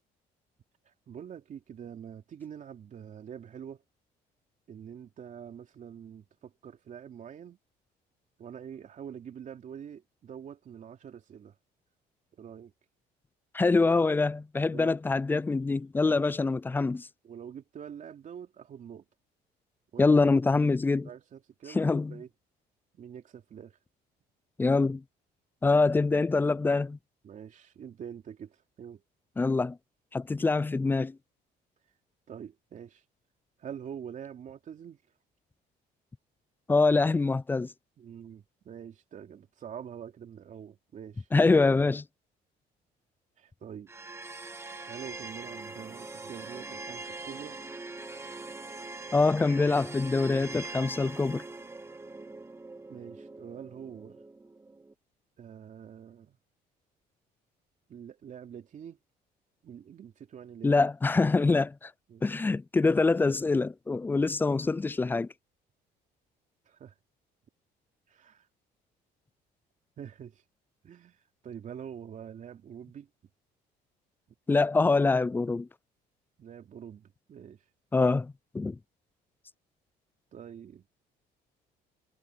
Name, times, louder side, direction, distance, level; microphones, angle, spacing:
voice 1, 0.8-3.8 4.7-7.6 8.4-11.6 12.3-12.7 14.7-15.0 17.2-19.0 19.9-20.1 20.9-22.3 22.9-23.8 27.2-29.0 32.3-33.0 33.6-35.0 38.0-41.3 43.4-43.9 44.9-47.6 52.9-54.2 55.4-56.4 57.9-59.0 59.6-60.7 62.1-62.3 66.7-66.9 68.1-68.5 70.0-70.4 70.8-73.1 76.4-77.6 80.3-80.8, right 8 dB, 50° right, 3.0 m, -45 dB
voice 2, 13.5-17.1 20.0-21.1 21.7-22.1 24.6-25.0 25.6-27.0 29.4-29.8 30.1-31.2 36.7-37.7 41.3-42.0 49.1-51.4 60.6-61.9 62.2-65.3 74.5-75.7 77.9-78.8, left 3 dB, 10° left, 0.3 m, -25 dB
sound 1, 43.9-54.9, right 3 dB, 15° right, 2.0 m, -43 dB
cardioid pair, 110°, 17 cm